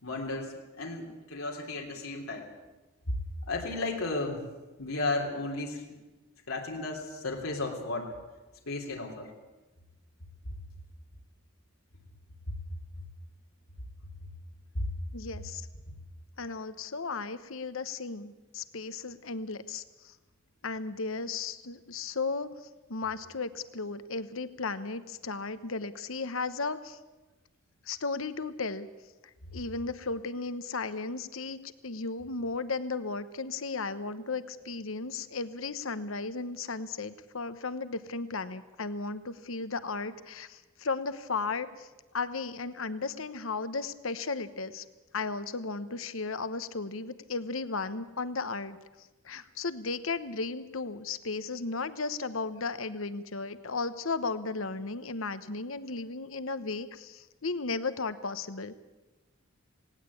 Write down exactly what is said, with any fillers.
wonders, and curiosity at the same time. I feel like uh, we are only s- scratching the surface of what space can offer. Yes. And also, I feel the same. Space is endless, and there's so much to explore. Every planet, star, and galaxy has a story to tell. Even the floating in silence teach you more than the word can say. I want to experience every sunrise and sunset for, from the different planet. I want to feel the earth from the far away and understand how the special it is. I also want to share our story with everyone on the earth so they can dream too. Space is not just about the adventure, it also about the learning, imagining and living in a way we never thought possible.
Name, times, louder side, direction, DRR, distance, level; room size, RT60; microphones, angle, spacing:
voice 1, 0.0-2.5 3.1-3.2 3.5-4.4 4.8-6.0 6.5-8.1 8.7-9.3 14.8-14.9, left 2 dB, 90° left, 0 dB, 3.4 m, -34 dB
voice 2, 15.1-15.7 16.4-20.1 20.6-27.0 27.8-28.9 29.5-41.9 42.1-44.8 45.1-58.7, left 4 dB, 70° left, 13 dB, 1.1 m, -35 dB
18.5 x 18.0 x 8.6 m, 1.1 s
head